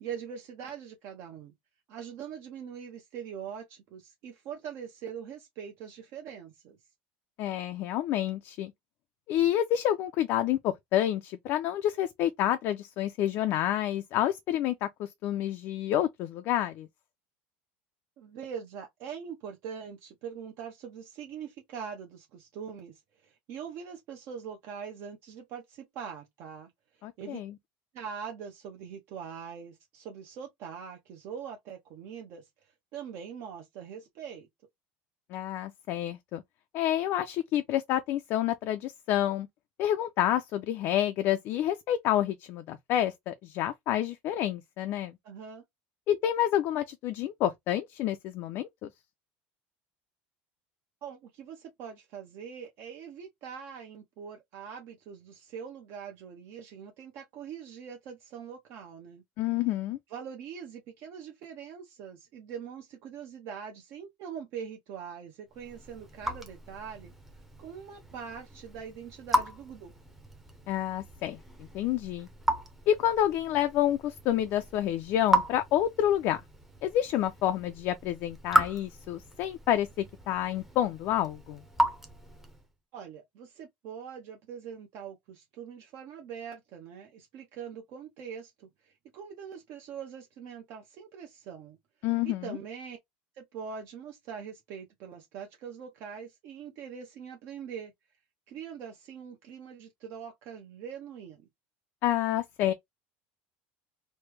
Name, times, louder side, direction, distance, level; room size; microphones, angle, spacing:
voice 1, 0.0-1.5 1.9-6.8 18.2-27.4 27.9-34.5 45.2-45.6 51.0-59.2 60.1-67.1 67.6-69.9 82.9-91.8 92.2-93.0 93.3-97.9 98.5-101.5, right 7 dB, 55° right, 0.7 m, -43 dB
voice 2, 7.4-8.7 9.3-16.9 27.0-27.5 35.3-36.4 36.7-39.5 39.8-45.1 46.1-48.9 59.4-60.0 70.7-72.3 72.9-76.4 76.8-81.6 92.0-92.6 102.0-102.7, left 12 dB, 50° left, 0.4 m, -29 dB
Raindrop / Drip, 65.5-82.7, right 1 dB, 5° right, 0.6 m, -34 dB
3.1 x 2.0 x 3.2 m
cardioid pair, 150°, 5 cm